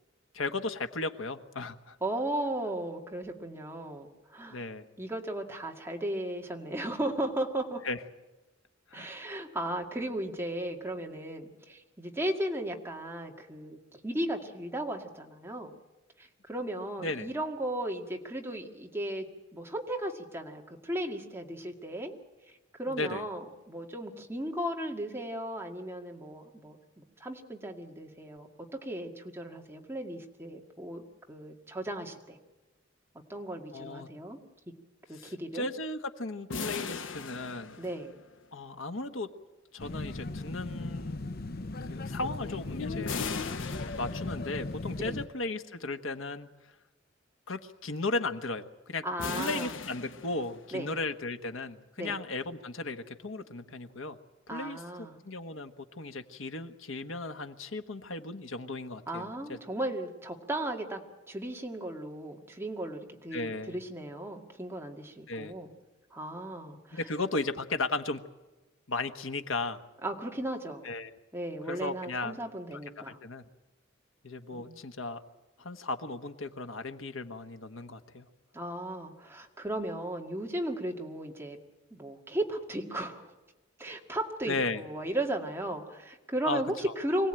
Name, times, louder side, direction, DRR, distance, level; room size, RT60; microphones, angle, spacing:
voice 1, 0.3-1.9 4.5-4.9 7.8-8.0 8.9-9.1 17.0-17.3 22.9-23.2 33.7-34.1 35.1-37.8 38.5-39.3 39.7-41.2 41.9-43.2 43.9-46.5 47.5-49.0 49.3-54.2 54.5-59.6 63.3-63.8 65.3-65.5 66.9-68.2 68.9-69.8 70.8-71.1 71.7-72.4 72.7-72.8 73.1-73.4 74.2-75.2 75.6-78.3 84.5-84.8 86.5-86.9, left 3 dB, 90° left, 8 dB, 1.3 m, -36 dB
voice 2, 2.0-4.6 5.0-7.8 8.9-15.7 16.2-19.3 19.5-22.1 22.8-32.4 33.3-34.4 35.1-35.7 37.8-38.2 45.0-45.2 49.0-49.7 50.7-50.9 52.0-52.1 54.5-55.2 59.1-65.7 66.1-67.0 70.0-70.9 71.3-73.2 74.5-74.8 78.5-81.6 81.9-83.3 83.8-87.3, right 1 dB, 15° right, 2 dB, 2.1 m, -36 dB
sound 1, 36.5-38.4 43.1-44.7 49.2-50.8, left 5 dB, 70° left, 1.1 m, -38 dB
sound 2, 39.8-45.3, left 2 dB, 50° left, 0.8 m, -37 dB
25.0 x 17.0 x 9.0 m, 1.1 s
head